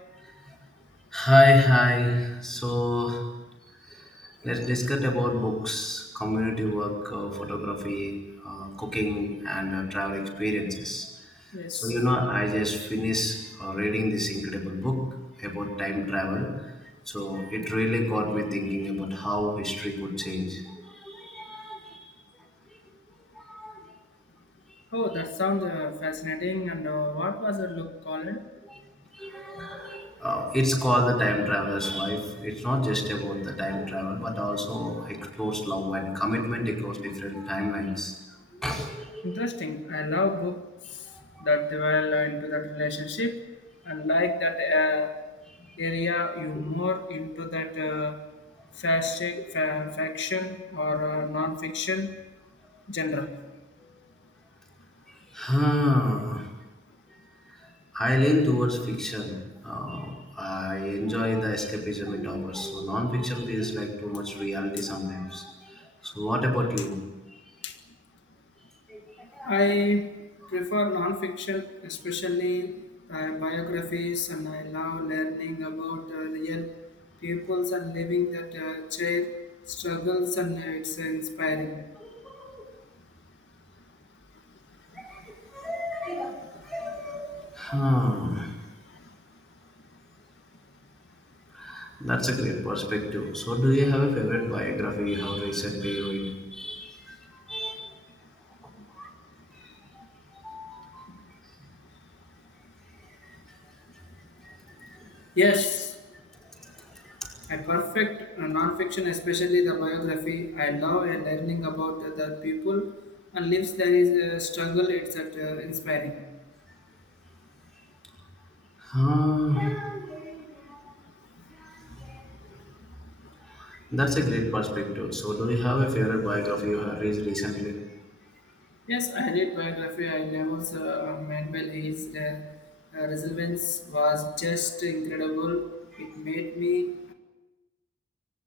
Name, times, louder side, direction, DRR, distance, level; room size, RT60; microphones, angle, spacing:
voice 1, 0.2-0.5 1.1-3.2 3.8-11.1 11.3-11.4 11.7-15.0 15.4-16.7 17.1-22.0 23.3-23.8 28.7-28.8 29.2-38.1 38.5-39.5 41.1-41.5 55.3-56.5 57.5-57.7 57.9-67.0 68.9-69.0 69.3-69.5 81.5-81.6 82.0-82.6 84.9-88.6 91.5-97.8 98.9-99.1 99.9-100.0 100.3-101.1 101.6-101.7 103.3-103.6 104.0-104.1 104.4-105.1 105.4-105.6 106.7-107.3 118.8-120.9 121.5-122.2 122.5-122.6 123.5-127.8, left 1 dB, 5° left, -1 dB, 5.1 m, -28 dB
voice 2, 11.5-12.0 24.9-28.4 39.2-40.5 41.4-43.4 43.9-45.1 45.8-48.2 48.8-52.1 52.9-53.4 67.6-67.7 69.5-70.1 70.5-72.7 73.1-76.7 77.2-79.3 79.8-81.8 105.4-105.9 107.5-112.9 113.3-116.1 128.9-132.4 132.9-135.6 136.0-137.1, left 3 dB, 80° left, 7 dB, 1.8 m, -28 dB
24.0 x 17.5 x 9.5 m, 1.1 s
head